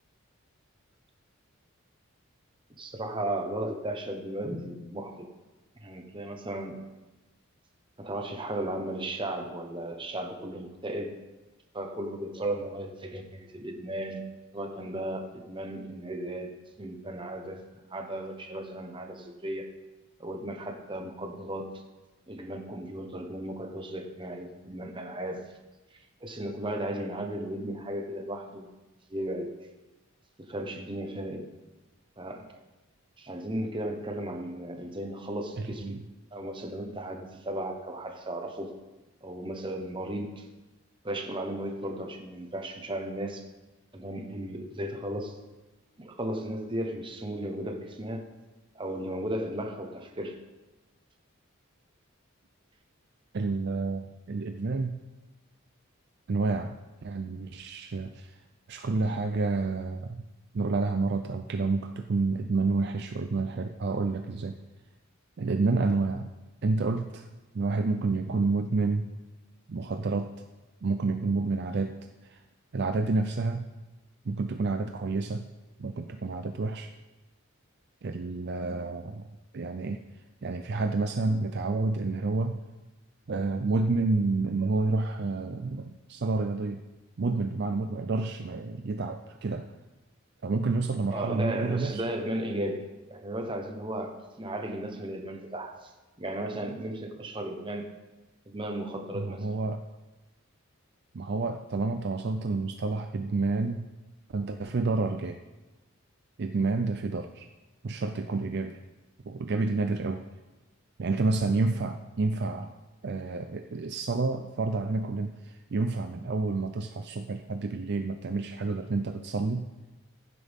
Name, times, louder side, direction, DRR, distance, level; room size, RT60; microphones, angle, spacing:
voice 1, 2.8-5.3 5.8-6.8 8.0-11.2 11.7-14.2 14.5-16.5 16.8-17.6 17.9-19.7 20.2-21.8 22.3-25.5 25.9-28.7 29.1-29.6 30.4-31.5 32.2-32.5 33.2-36.0 36.3-38.7 39.2-40.5 41.0-43.4 43.9-45.4 46.0-48.3 48.7-50.4 91.1-95.9 96.2-97.9 98.5-99.5, right 1 dB, 20° right, 4 dB, 1.1 m, -35 dB
voice 2, 35.6-36.1 53.3-54.0 54.3-55.0 56.3-58.4 58.7-60.2 60.5-64.5 65.4-66.3 66.6-67.3 67.5-69.1 69.7-70.3 70.8-72.0 72.2-72.4 72.7-73.7 74.3-75.4 75.8-76.9 78.0-79.3 79.5-80.0 80.4-82.6 83.3-86.8 87.2-89.7 90.4-92.0 99.1-99.8 101.1-103.9 104.3-105.4 106.4-107.5 107.8-108.8 109.3-110.2 111.0-112.7 113.0-119.7, right 3 dB, 50° right, 7 dB, 0.4 m, -29 dB
15.0 x 7.6 x 3.6 m, 1.1 s
head